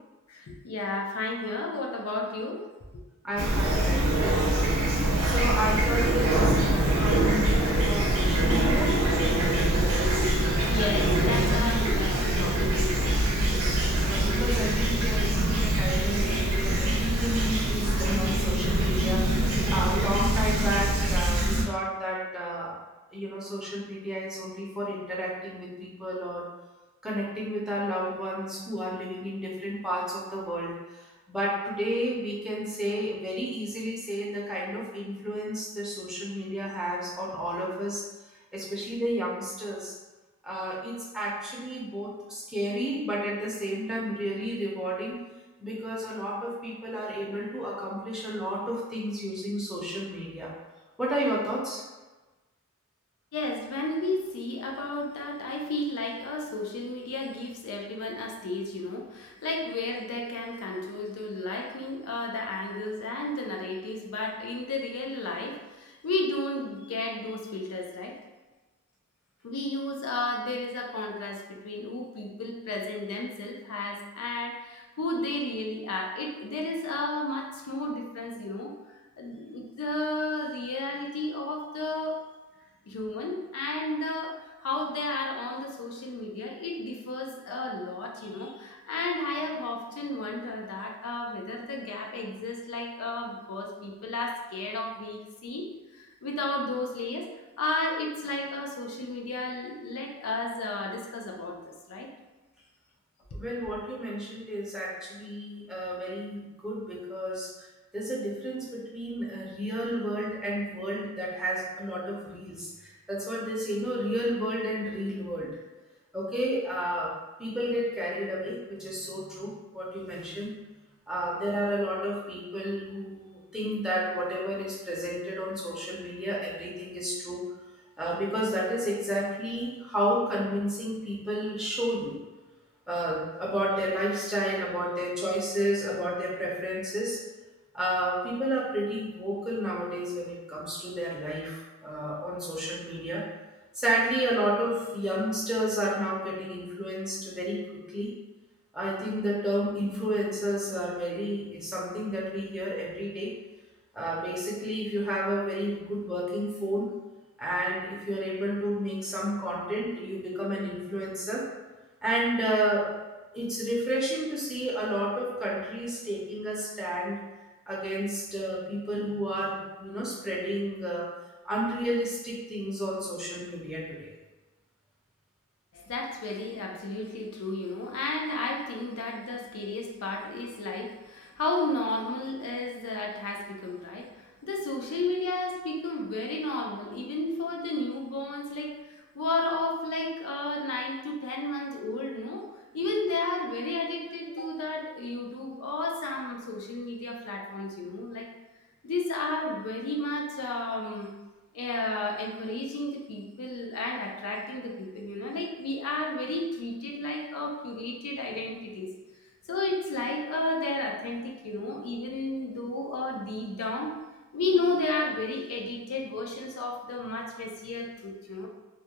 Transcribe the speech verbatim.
Yeah, fine here. What about you? I'm fine, thank you. So I thought we can continue about food. Yes, let's continue next topic. Uh, because I think we have seen the trend increasing use of social media. A long time back, uh, we thought that uh, you know social media is only for interacting with people or connecting with our loved ones who are living in different parts of the world. But today we can say very easily say the kind of influence the social media has on all of us, especially the youngsters. Uh, it's actually both scary but at the same time really rewarding, because a lot of people are able to accomplish a lot of things using social media. What are your thoughts? Yes, when we see about that, I feel like a social media gives everyone a stage, you know, like where they can control the lighting, uh, the angles, and the narratives. But in the real life, we don't get those filters, right? We use uh, there is a contrast between who people present themselves as and who they really are. It there is a much more difference, you know, the reality of the human and uh, how they are on the social media. It differs a lot, you know. And I have often wondered that uh, whether the gap exists, like uh, because people are scared of being seen without those layers, or it's like a social media let us uh, discuss about this, right? Well, what you mentioned is actually uh, very good, because there's a difference between a real world and world that has a lot of reels. That's what they say, no, real world and real world. Okay, uh, people get carried away, which is so true, what you mentioned. Uh, there are a lot of people who think that whatever is presented on social media, everything is true, uh, because that is exactly how convincing people show you uh, about their lifestyle, about their choices, about their preferences. Uh, people are pretty vocal nowadays when it comes to their life uh, on social media. Sadly, a lot of youngsters are now getting influenced very quickly. I think the term influencers are very is something that we hear every day. Uh, basically, if you have a very good working phone and if you're able to make some content, you become an influencer. And uh, it's refreshing to see a lot of countries taking a stand against uh, people who are, you know, spreading uh, unrealistic things on social media today. Yes, that's very absolutely true, you know. And I think that the scariest part is like how normal is that has become, right? The social media has become very normal, even for the newborns, like who are of like uh, nine to ten months old, no? Even they are very addicted to that YouTube or some social media platforms, you know. Like these are very much um uh, encouraging the people and attracting the people, you know, like we are very treated like uh, curated identities. So it's like uh, they're authentic, you know, even though uh, deep down we know they are very edited versions of the much messier truth, you know.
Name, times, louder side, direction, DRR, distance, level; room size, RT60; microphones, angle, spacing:
voice 1, 0.3-2.7 10.7-13.6 53.3-68.2 69.4-78.7 79.2-82.2 82.9-95.7 95.9-97.2 97.6-101.6 101.9-102.1 175.7-192.5 192.7-198.3 198.8-201.1 201.5-208.9 209.5-214.0 214.3-218.5, left 2 dB, 85° left, 1 dB, 0.5 m, -33 dB
voice 2, 3.2-4.5 5.2-9.0 14.0-22.8 23.1-26.5 27.0-30.8 31.3-38.0 38.5-39.9 40.4-45.2 45.6-50.5 51.0-51.8 103.3-107.5 107.9-115.6 116.1-120.5 121.1-127.4 128.0-132.2 132.9-137.2 137.7-143.3 143.7-148.2 148.7-153.4 153.9-157.0 157.4-161.5 162.0-163.0 163.3-167.2 167.7-171.2 171.4-174.1, equal, 5° right, -6 dB, 0.5 m, -31 dB
Fowl / Chirp tweet, 3.4-21.6, right 1 dB, 80° right, 0.6 m, -24 dB
2.3 x 2.1 x 2.8 m, 1.2 s
head